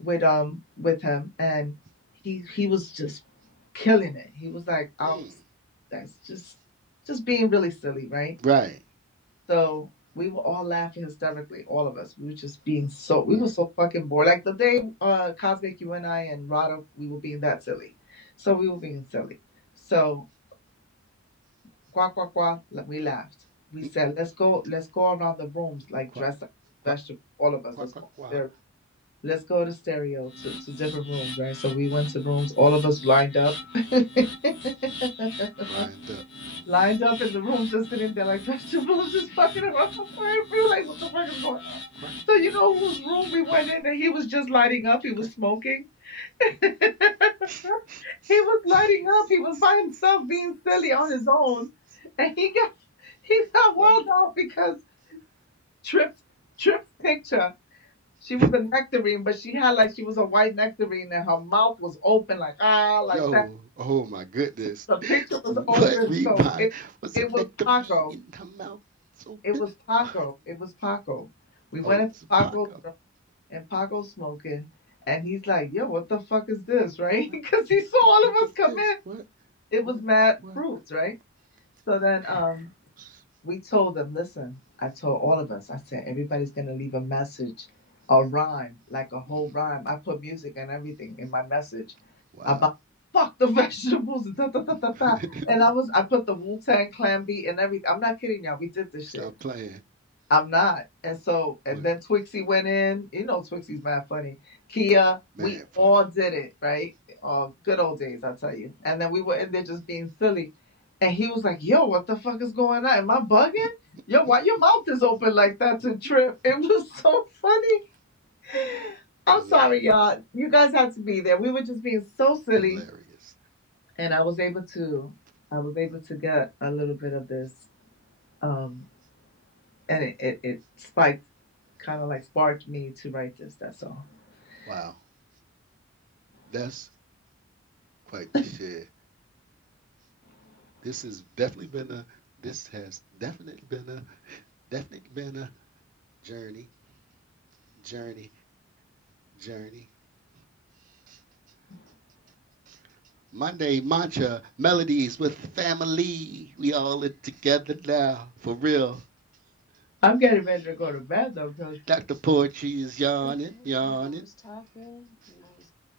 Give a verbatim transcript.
with um with him, and he he was just killing it. He was like, "Oh, that's just just being really silly, right?" Right. So we were all laughing hysterically, all of us. We were just being so we were so fucking bored. Like the day uh, Cosmic, you and I and Rada, we were being that silly. So we were being silly. So quack quack quack, we laughed. We said, "Let's go, let's go around the rooms, like dress up, vegetable, all of us. Let's go, there. Let's go to stereo to, to different rooms, right?" So we went to rooms, all of us lined up. lined up. Lined up in the room, just sitting there like vegetables, just fucking around the fire. We were like, what the fuck is going on? So you know whose room we went in, and he was just lighting up. He was smoking. He was lighting up. He was by himself being silly on his own. And he got he got wild out because Trip's Trip's picture, she was a nectarine, but she had like she was a white nectarine and her mouth was open like ah like Yo, that. Oh my goodness. The picture was open, so it, it was Paco. It was Paco. It was Paco. We oh, went into Paco, Paco and Paco smoking, and he's like, "Yo, what the fuck is this?" Right? Because he saw all of us come in. What? It was Mad what? Fruits, right? So then um, we told them, listen, I told all of us, I said, everybody's going to leave a message, a rhyme, like a whole rhyme. I put music and everything in my message wow. about fuck the vegetables. Da, da, da, da, da. And I was, I put the Wu-Tang Clan beat and everything. I'm not kidding y'all. We did this shit. Stop playing. I'm not. And so, and then Twixie went in. You know Twixie's mad funny. Kia, man, we funny. all did it, right? Oh, good old days, I tell you. And then we were in there just being silly. And he was like, "Yo, what the fuck is going on? Am I bugging? Yo, why your mouth is open like that to Trip?" It was so funny. I'm sorry, y'all. You guys had to be there. We were just being so silly. Hilarious. And I was able to, I was able to get a little bit of this, um, and it, it, it spiked, kind of like sparked me to write this. That's all. Wow. That's quite the shit. This has definitely been a, this has definitely been a, definitely been a journey, journey, journey. Monday Mantra Melodies with family. We all in together now, for real. I'm getting ready to go to bed though. Doctor Poetry is yawning, yawning.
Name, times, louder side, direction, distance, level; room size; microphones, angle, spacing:
voice 1, 0.0-1.7 2.2-3.2 3.7-5.2 5.9-6.4 7.1-8.3 9.5-9.9 10.2-17.9 18.4-19.3 19.9-20.2 21.9-23.3 23.7-26.3 26.8-27.1 27.4-27.9 28.3-28.5 29.2-34.7 35.0-35.9 36.7-47.3 47.6-51.7 52.2-52.7 53.0-54.8 55.8-56.1 56.6-57.5 58.2-63.4 64.9-66.7 67.1-68.1 69.4-71.3 71.7-72.7 73.5-74.7 75.1-79.0 79.7-81.1 81.9-82.7 83.4-84.6 84.8-87.7 88.1-91.8 92.4-92.7 93.1-95.2 95.4-99.3 100.3-104.3 104.7-106.9 107.2-110.5 111.0-113.7 114.1-117.8 118.4-119.0 119.3-122.8 124.0-125.1 125.5-127.5 128.4-128.8 129.9-130.5 131.0-131.1 131.8-134.0 134.5-134.8 160.0-161.8, left 2 dB, 55° left, 0.9 m, -24 dB
voice 2, 8.4-8.8 28.2-28.4 35.7-36.2 42.0-42.1 58.4-58.5 63.1-63.5 63.8-65.2 65.5-66.6 68.5-68.8 69.3-69.4 71.8-72.0 72.4-72.5 78.7-78.8 79.1-79.2 92.4-92.5 99.2-99.8 105.4-105.5 134.7-134.9 136.5-136.8 138.1-138.3 138.6-138.7 140.8-142.0 142.4-142.9 143.2-144.0 144.3-144.4 144.7-144.8 145.2-145.5 146.3-146.6 147.9-148.2 149.4-149.7 153.3-157.1 157.4-159.0 161.9-164.3, right 5 dB, 45° right, 0.4 m, -27 dB
sound 1, 30.3-43.8, left 2 dB, 85° left, 1.1 m, -39 dB
voice 3, 163.5-165.7, left 2 dB, 20° left, 0.6 m, -48 dB
3.2 x 2.4 x 2.6 m
head